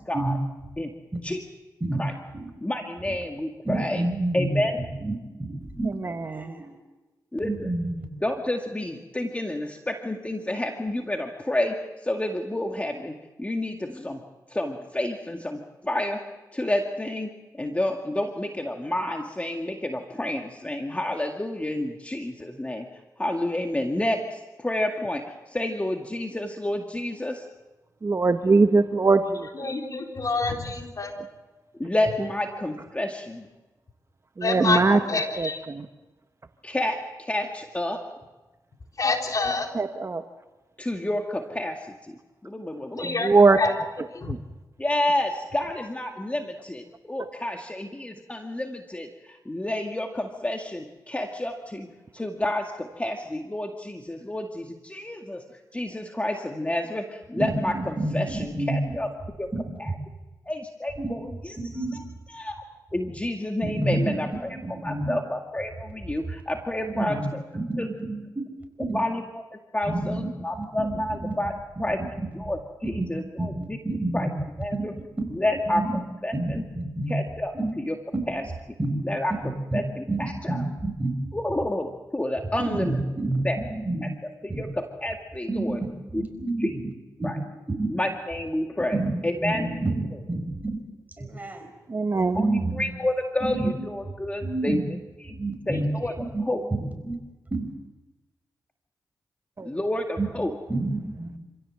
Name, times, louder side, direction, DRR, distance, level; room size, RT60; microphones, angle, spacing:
voice 1, 2.6-4.1 4.3-4.8 7.3-7.7 8.2-14.2 14.5-16.2 16.5-22.9 23.2-27.4 31.8-33.5 36.6-38.0 40.8-42.2 42.4-43.1 44.8-51.9 52.1-55.4 55.7-59.1 59.4-59.5 59.8-60.0 60.4-61.6 61.9-62.0 62.3-62.6 62.9-64.6 64.8-67.4 67.8-67.9 68.9-71.5 71.8-72.0 72.3-73.8 74.1-74.3 74.6-74.9 75.3-75.9 76.2-76.6 77.1-77.5 77.8-78.0 78.3-78.4 79.0-80.6 81.3-83.0 83.4-83.6 84.0-84.1 84.4-85.8 86.1-86.2 86.6-86.7 87.2-87.4 87.9-89.7 92.3-95.0 95.2-95.3 95.7-96.1 96.4-96.6 99.6-100.6, left 1 dB, 20° left, 3 dB, 2.0 m, -29 dB
voice 2, 3.6-6.8 7.4-8.1 57.4-58.8 59.5-59.6 59.9-60.0 61.0-61.1 61.6-62.0 63.6-65.1 66.8-68.2 68.8-69.1 69.9-70.3 70.6-71.3 71.8-71.9 72.2-72.3 72.8-73.1 73.4-74.3 74.7-74.8 75.2-75.3 75.7-76.0 76.3-77.1 77.5-77.7 78.1-78.2 78.8-79.0 79.3-79.8 80.1-81.1 82.5-84.0 84.5-84.6 85.5-86.9 87.2-87.3 87.7-87.9 88.9-89.2 89.4-90.8 91.2-91.7 92.3-92.8 93.4-93.7 94.4-94.9 95.3-95.9 96.2-96.4 96.7-97.2 97.5-97.7 100.2-100.3 100.7-101.4, right 2 dB, 20° right, 5 dB, 5.6 m, -29 dB
voice 3, 28.0-29.5 34.4-35.0 35.4-35.8 39.8-40.2 43.2-43.6 44.3-44.4 91.9-92.4 99.6-99.7, right 3 dB, 40° right, 7 dB, 1.2 m, -20 dB
voice 4, 29.5-31.1 34.4-35.6 39.0-39.7 43.0-43.3 43.6-43.8 44.1-44.3, left 3 dB, 50° left, 2 dB, 3.8 m, -27 dB
27.0 x 16.0 x 7.7 m, 1.2 s
cardioid pair, 60°, 7 cm